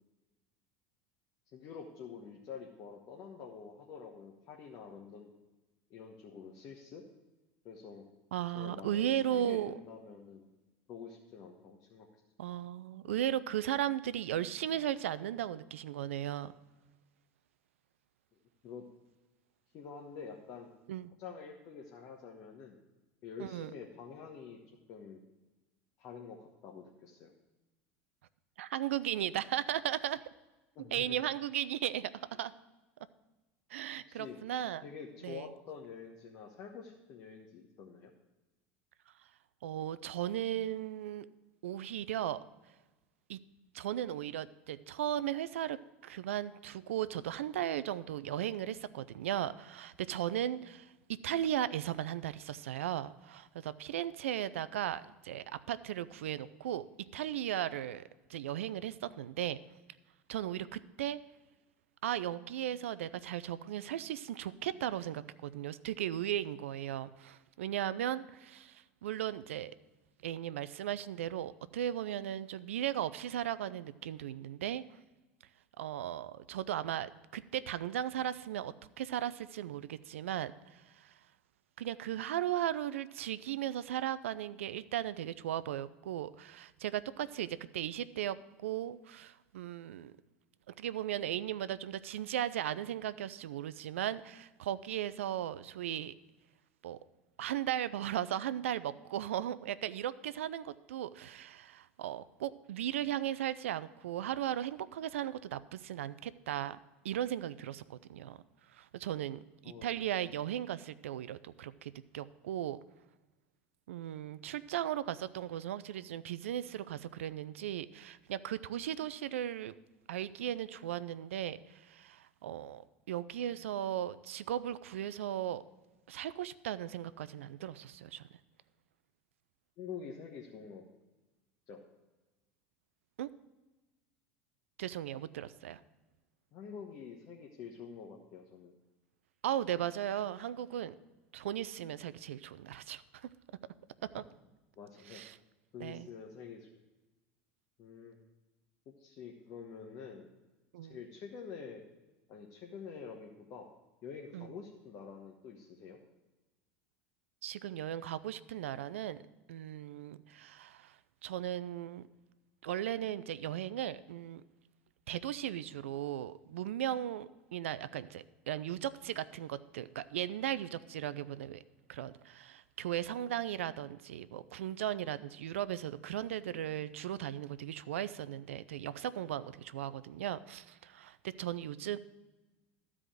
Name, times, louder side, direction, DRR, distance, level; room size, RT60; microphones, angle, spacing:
voice 1, 1.5-5.3 5.9-7.0 7.6-8.0 8.5-10.5 10.9-12.1 18.6-18.8 19.7-20.7 21.2-22.8 23.2-24.6 24.9-25.2 26.0-27.3 30.7-31.2 34.1-34.4 34.8-38.1 109.6-109.9 129.8-130.8 131.7-131.8 136.5-138.7 144.2-144.3 144.8-145.2 145.7-146.7 147.8-148.2 149.0-150.3 150.8-151.8 152.3-153.7 154.0-156.0, left 6 dB, 50° left, 0 dB, 1.3 m, -47 dB
voice 2, 8.3-9.7 12.4-16.5 20.9-21.1 23.4-23.7 28.6-30.2 30.9-32.5 33.7-34.8 35.2-35.5 39.6-41.3 41.6-42.4 43.3-43.4 43.7-45.8 46.0-50.9 51.2-56.9 57.1-58.0 58.3-59.6 60.3-61.2 62.0-69.7 70.2-74.8 75.8-81.1 81.8-88.4 88.6-90.1 90.8-96.1 96.8-97.0 97.4-106.8 107.0-108.4 108.8-112.8 113.9-119.7 120.1-122.8 123.1-125.6 126.1-128.3 133.2-133.3 134.8-135.8 139.4-140.9 141.3-143.3 144.1-144.2 145.1-145.4 145.8-146.1 150.7-151.0 154.3-154.5 157.4-159.2 159.5-160.9 161.2-162.1 162.6-164.4 165.1-171.6 171.9-182.0, right 11 dB, 80° right, 15 dB, 0.4 m, -36 dB
12.5 x 4.9 x 7.6 m, 1.1 s
hypercardioid pair, 80°, 7 cm